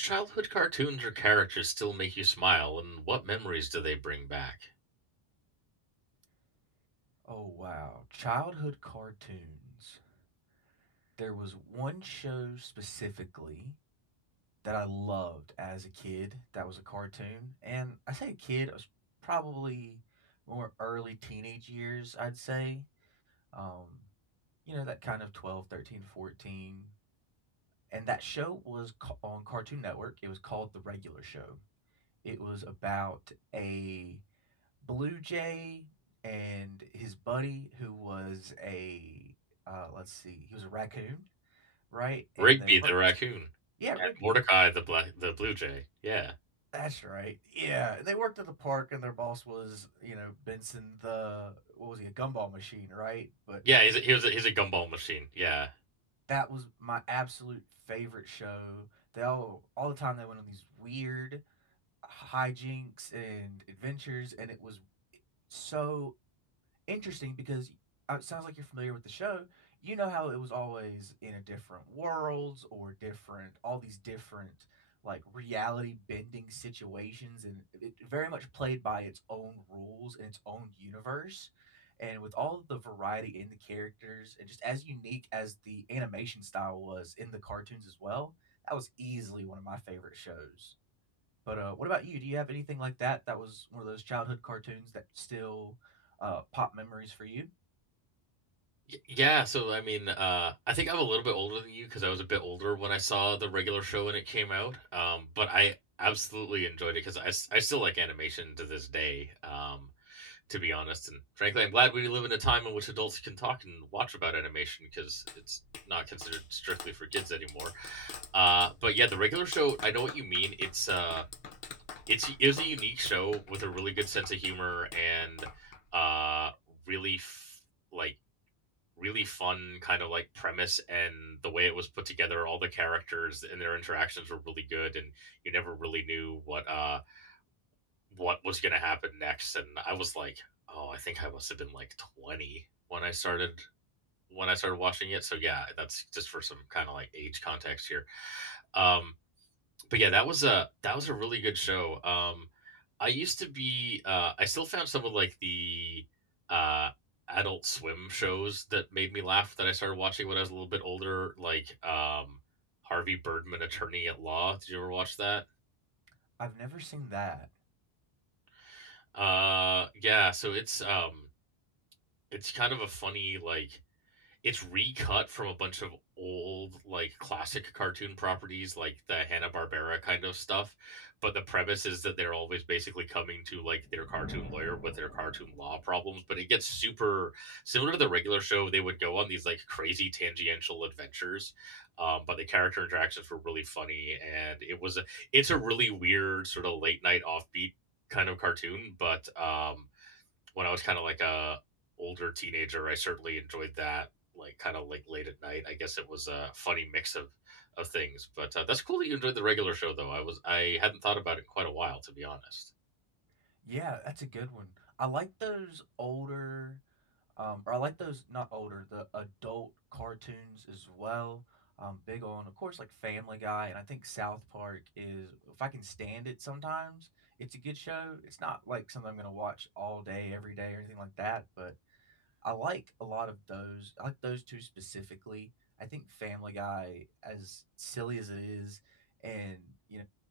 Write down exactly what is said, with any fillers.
childhood cartoons or characters still make you smile, and what memories do they bring back? Oh, wow. Childhood cartoons. There was one show specifically that I loved as a kid that was a cartoon. And I say kid, I was probably more early teenage years, I'd say. Um, you know, that kind of twelve, thirteen, fourteen. And that show was ca- on Cartoon Network. It was called The Regular Show. It was about a blue jay and his buddy who was a, uh, let's see, he was a raccoon, right? And they Rigby the worked, raccoon yeah, and Rigby. Mordecai the black the blue jay. Yeah. That's right. Yeah, they worked at the park, and their boss was, you know, Benson the what was he, a gumball machine, right? But Yeah, he's a, he was a, he's a gumball machine. Yeah. that was my absolute favorite show. They all all the time they went on these weird hijinks and adventures, and it was so interesting because uh, it sounds like you're familiar with the show. You know how it was always in a different worlds or different, all these different like reality bending situations, and it very much played by its own rules and its own universe. And with all of the variety in the characters, and just as unique as the animation style was in the cartoons as well, that was easily one of my favorite shows. But uh, what about you? Do you have anything like that that was one of those childhood cartoons that still uh, pop memories for you? Y- Yeah, so I mean, uh, I think I'm a little bit older than you because I was a bit older when I saw the regular show when it came out. Um, but I absolutely enjoyed it because I, s- I still like animation to this day. Um, to be honest, and frankly, I'm glad we live in a time in which adults can talk and watch about animation because it's not considered strictly for kids anymore. Uh, but yeah, the regular show, I know what you mean. It's uh, it's it was a unique show with a really good sense of humor and uh, really f- like really fun kind of like premise, and the way it was put together, all the characters and their interactions were really good, and you never really knew what uh what was going to happen next. And I was like, oh, I think I must have been like twenty when i started when i started watching it. So yeah, that's just for some kind of like age context here. um but yeah, that was a that was a really good show. um I used to be uh I still found some of like the uh adult swim shows that made me laugh that I started watching when I was a little bit older, like um Harvey Birdman, Attorney at Law. Did you ever watch that? I've never seen that. Uh yeah, so it's um it's kind of a funny, like, it's recut from a bunch of old like classic cartoon properties like the Hanna-Barbera kind of stuff, but the premise is that they're always basically coming to like their cartoon lawyer with their cartoon law problems. But it gets super similar to the regular show. They would go on these like crazy tangential adventures, um, but the character interactions were really funny, and it was a it's a really weird sort of late night offbeat kind of cartoon. But um when I was kind of like a older teenager, I certainly enjoyed that. Like kind of like late at night, I guess it was a funny mix of of things. But uh, that's cool that you enjoyed the regular show, though. I was I hadn't thought about it in quite a while, to be honest. Yeah, that's a good one. I like those older, um, or I like those not older, the adult cartoons as well. Um, big on, of course, like Family Guy, and I think South Park is, if I can stand it sometimes, it's a good show. It's not like something I'm gonna watch all day, every day, or anything like that, but I like a lot of those. I like those two specifically. I think Family Guy, as silly as it is, and you know,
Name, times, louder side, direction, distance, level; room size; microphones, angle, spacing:
voice 1, 0.0-4.7 42.4-43.5 44.0-46.3 53.7-55.7 98.9-115.6 115.9-121.2 122.1-126.5 126.9-127.5 127.9-128.1 129.0-137.3 138.1-142.6 142.9-143.7 144.3-149.1 149.9-156.0 156.5-156.9 157.3-162.2 162.8-165.4 168.6-171.3 172.3-173.8 174.4-197.7 198.1-200.2 200.6-201.6 202.0-204.1 204.4-212.6, right 3 dB, 60° right, 1.0 m, -32 dB
voice 2, 7.3-10.0 11.2-13.7 14.6-18.8 19.2-20.0 20.5-22.8 23.5-24.0 24.7-26.9 27.9-31.6 32.2-33.2 33.5-34.2 34.9-35.9 36.2-39.3 39.7-41.2 41.6-42.9 43.8-44.3 46.7-53.6 56.3-57.6 57.9-58.8 59.1-61.4 62.1-64.8 65.5-66.1 66.9-67.7 68.1-88.3 88.6-90.7 91.5-97.5 166.4-167.5 213.6-214.7 215.0-216.8 217.4-221.4 221.8-227.1 227.5-231.7 232.4-235.5 235.9-239.0 239.2-240.0, right 4 dB, 35° right, 0.8 m, -39 dB
Clapping, 114.9-126.1, left 5 dB, 65° left, 0.9 m, -46 dB
Thunder, 183.8-186.1, left 1 dB, 15° left, 0.4 m, -46 dB
2.5 x 2.4 x 2.5 m
omnidirectional pair, 1.1 m